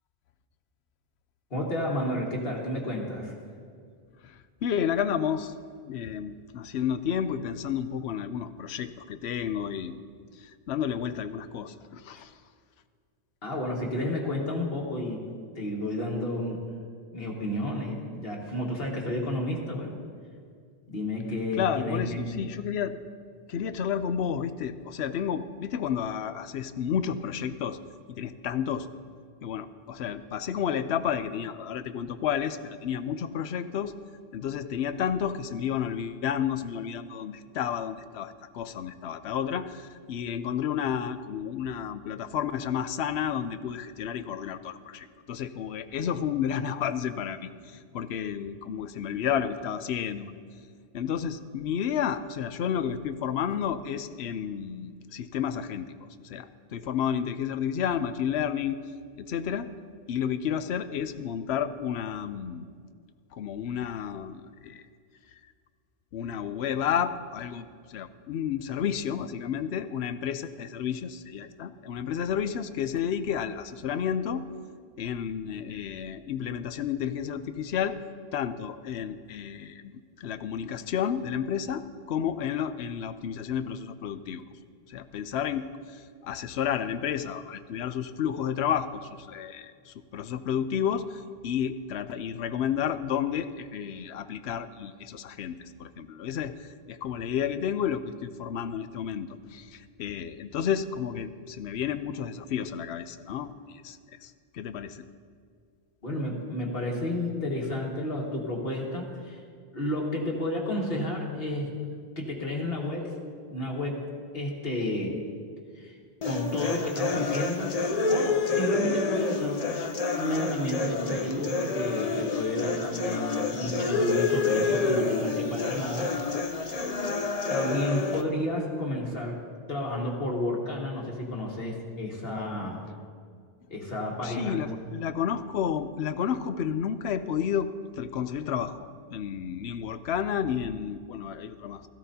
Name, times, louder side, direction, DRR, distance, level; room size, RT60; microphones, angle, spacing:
voice 1, 1.5-3.3 13.4-15.3 15.6-16.6 17.1-20.0 20.9-22.3 106.0-109.4 109.7-111.7 112.2-113.1 113.5-114.1 114.3-115.2 115.8-115.9 116.2-117.7 118.1-119.6 120.2-126.1 127.5-129.4 129.7-132.9 133.7-134.6, left 1 dB, 65° left, -1 dB, 2.0 m, -31 dB
voice 2, 4.2-5.5 5.9-10.0 10.4-12.3 21.5-23.0 23.5-27.8 28.2-28.9 29.4-33.9 34.3-50.4 50.9-55.9 56.2-58.8 59.2-59.7 60.1-62.6 63.3-64.8 66.1-74.4 75.0-78.0 78.3-84.4 84.9-85.7 85.9-105.0 134.2-141.8, left 8 dB, 85° left, 12 dB, 0.9 m, -31 dB
sound 1, 116.2-128.2, left 4 dB, 45° left, 0.7 m, -28 dB
16.5 x 15.0 x 2.8 m, 2.1 s
omnidirectional pair, 1.1 m